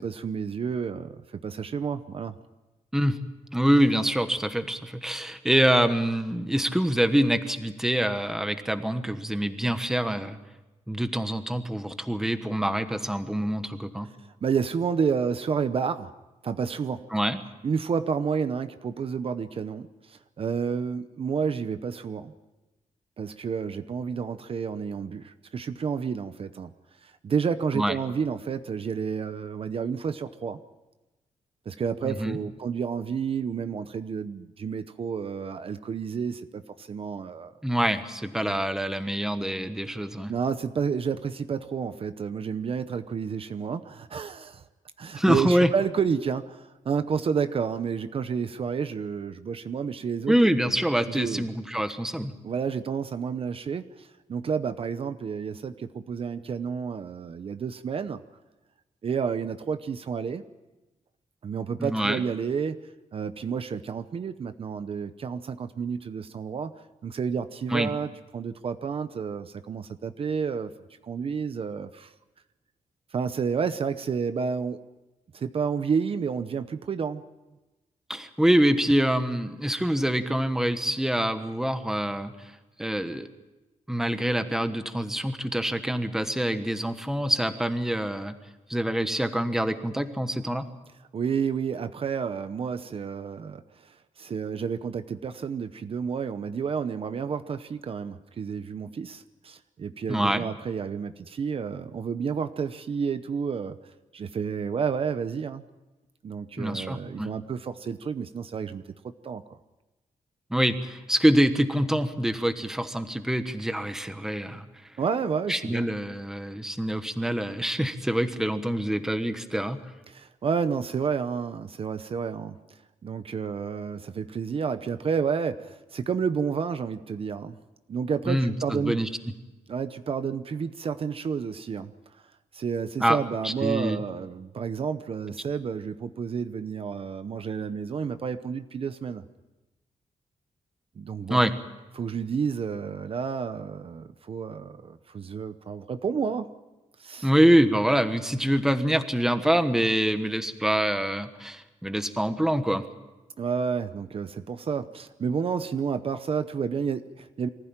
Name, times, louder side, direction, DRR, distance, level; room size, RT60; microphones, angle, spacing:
voice 1, 0.0-2.3 14.4-16.1 16.4-17.1 17.6-22.3 23.2-26.7 27.0-30.6 31.7-37.5 38.4-38.6 40.3-44.6 45.0-50.4 51.1-51.5 52.4-58.2 59.0-60.4 61.4-62.8 63.1-66.7 67.0-70.7 71.0-72.1 73.1-74.9 75.3-77.2 91.1-103.8 104.1-105.6 106.2-109.4 115.0-115.9 120.1-127.6 127.9-129.0 129.7-131.9 132.5-139.2 141.0-141.4 142.0-146.5 147.0-147.3 153.4-157.5, right 6 dB, 45° right, 11 dB, 0.8 m, -30 dB
voice 2, 3.5-10.4 10.9-14.1 17.1-17.4 27.7-27.9 32.0-32.4 37.6-40.3 45.2-45.7 50.3-52.3 61.8-62.2 67.7-67.9 78.1-82.5 82.8-83.3 83.9-88.3 88.7-90.7 100.1-100.4 106.6-107.3 110.5-114.6 115.5-119.8 128.3-129.1 133.0-133.2 133.4-134.0 141.3-141.5 147.2-152.8, right 1 dB, 5° right, 9 dB, 1.2 m, -25 dB
24.0 x 15.0 x 8.9 m, 1.1 s
wide cardioid pair, 155°, 13 cm